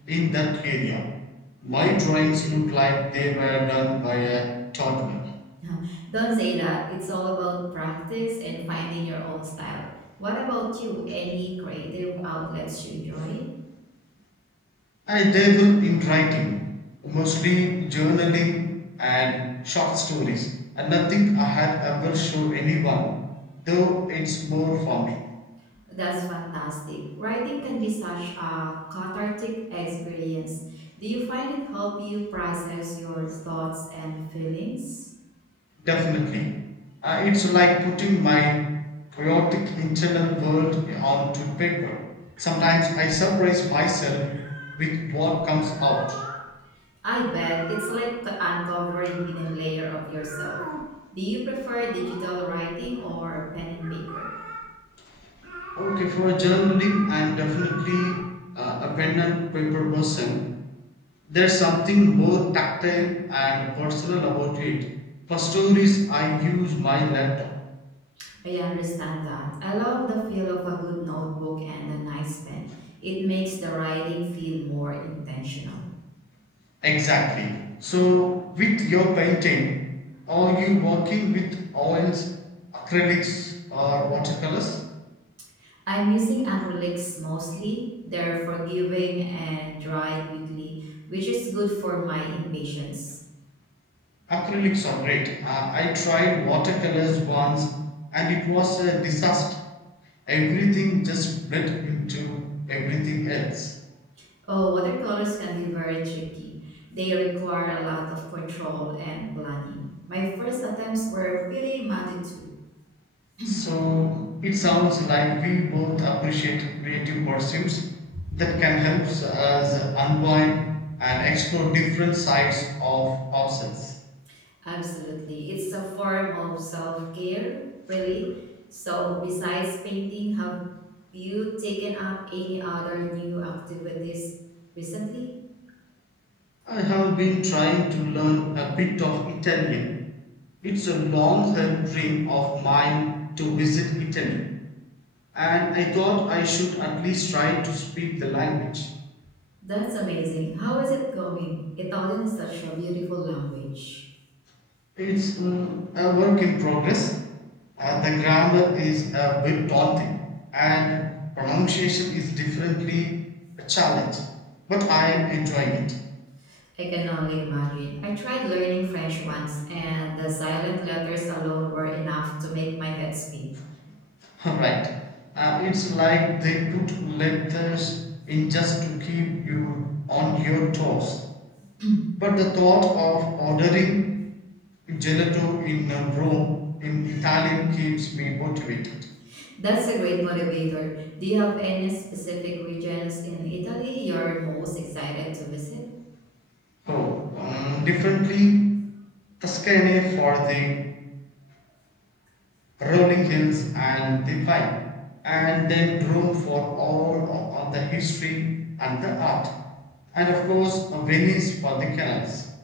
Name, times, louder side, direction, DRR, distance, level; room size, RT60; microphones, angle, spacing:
voice 1, 0.1-1.1 1.6-5.2 15.1-16.6 17.0-18.7 19.0-20.5 20.8-23.1 23.6-25.2 35.8-36.5 37.0-38.7 39.1-42.0 42.4-44.3 44.8-46.2 55.8-58.2 58.6-60.4 61.3-64.8 65.3-67.5 76.8-79.8 80.3-82.3 82.7-84.8 94.3-97.7 98.1-99.5 100.3-103.7 113.5-117.8 118.3-120.7 121.0-123.9 136.7-139.9 140.6-144.4 145.3-148.9 155.0-157.2 157.8-160.2 160.5-163.2 163.6-164.2 164.7-165.9 174.4-174.9 175.3-178.0 178.3-181.2 182.2-184.1 184.9-186.5 186.8-188.9 196.9-198.7 199.4-200.8 202.8-204.8 205.2-209.5 210.1-212.4, left 2 dB, 55° left, 1 dB, 0.6 m, -22 dB
voice 2, 5.6-9.9 10.2-13.4 25.9-34.8 47.0-50.6 51.1-54.3 68.4-72.7 73.0-75.8 85.6-93.1 104.5-112.5 113.4-113.7 114.6-114.7 121.1-121.3 124.6-127.6 127.9-128.2 128.7-130.5 131.1-134.2 134.8-135.3 149.6-154.0 166.5-173.5 181.6-182.0 189.3-195.8, right 1 dB, 85° right, -5 dB, 1.4 m, -29 dB
sound 1, 42.4-43.4 44.0-44.8 45.4-46.4 47.3-48.1 48.9-49.7 50.2-50.9 51.8-53.3 53.6-54.6 55.2-56.1 56.4-57.2 57.5-58.3, right 2 dB, 70° right, 0.6 m, -36 dB
3.7 x 2.2 x 4.0 m, 1.0 s
head